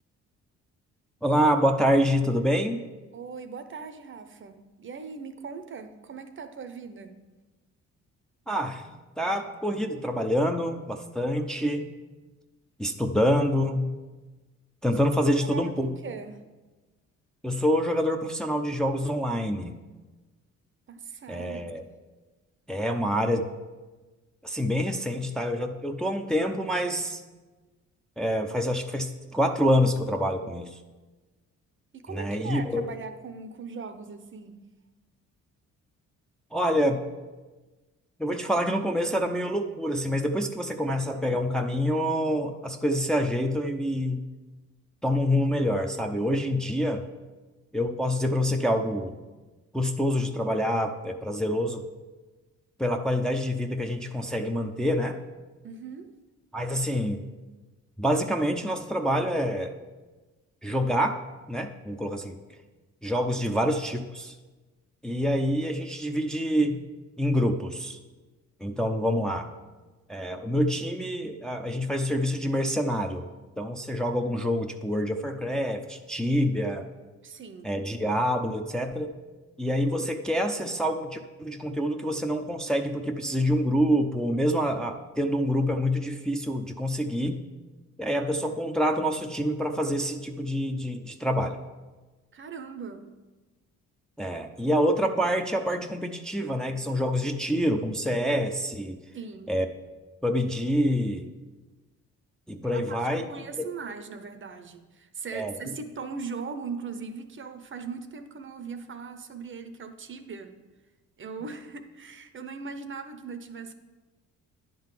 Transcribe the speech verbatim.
Olá, boa tarde, tudo bem? Oi, boa tarde, Rafa. E aí, me conta, como é que tá a tua vida? Ah, tá corrido, trabalhando bastante, estudando, tentando Você fazer de tudo um trabalha com o pouco. quê? Eu sou jogador profissional de jogos online. Passada. É uma área, assim, bem recente, tá? Eu já, eu tô há um tempo, mas é, faz, acho que faz quatro anos que eu trabalho com isso, E como né? que é E, trabalhar com, com jogos assim? olha, eu vou te falar que no começo era meio loucura, assim, mas depois que você começa a pegar um caminho, as coisas se ajeitam e, e tomam um rumo melhor, sabe? Hoje em dia, eu posso dizer para você que é algo gostoso de trabalhar, é prazeroso pela qualidade de vida que a gente consegue manter, né? Uhum. Mas assim, basicamente nosso trabalho é jogar, né? Vamos colocar assim, jogos de vários tipos. E aí a gente divide em grupos. Então vamos lá. É, o meu time, a, a gente faz o serviço de mercenário. Então você joga algum jogo tipo World of Warcraft, Tibia, Sim. é, Diablo, etcétera. E aí você quer acessar algum tipo de conteúdo que você não consegue porque precisa de um grupo, ou mesmo a- a- tendo um grupo é muito difícil de conseguir. E aí a pessoa contrata o nosso time para fazer esse tipo de, de, de trabalho. Caramba. É, e a outra parte é a parte competitiva, né? Que são jogos de tiro, como C S, Sim. P U B G e por aí Rafa, acho que eu vai. conheço mais, na verdade. Você você É, citou um jogo, inclusive, que eu faz muito tempo que eu não ouvia falar sobre ele, que é o Tibia. Eu, eu não imaginava que ainda tivesse.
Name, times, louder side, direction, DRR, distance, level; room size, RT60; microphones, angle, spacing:
voice 1, 1.2-2.8 8.5-11.9 12.8-13.9 14.8-15.9 17.4-19.8 21.3-21.8 22.7-23.5 24.4-27.2 28.2-30.8 32.1-32.8 36.5-37.0 38.2-44.2 45.0-47.0 47.7-49.2 49.7-51.8 52.8-55.2 56.5-57.2 58.0-59.7 60.6-61.2 61.5-62.4 63.0-64.3 65.0-66.8 67.2-68.0 68.6-69.5 70.1-73.3 73.6-76.8 77.6-79.1 79.6-87.4 88.0-91.6 94.2-99.0 99.5-99.6 100.2-101.3 102.5-103.2 103.6-103.7 105.3-105.6, equal, ahead, 3 dB, 0.6 m, -26 dB
voice 2, 3.1-7.2 15.4-16.4 20.9-21.8 31.9-34.6 55.6-56.1 63.5-63.7 77.2-77.7 92.3-93.1 99.1-99.5 102.6-110.5 111.2-113.7, right 5 dB, 40° right, 9 dB, 0.7 m, -39 dB
10.0 x 3.9 x 7.3 m, 1.2 s
cardioid pair, 90°, 30 cm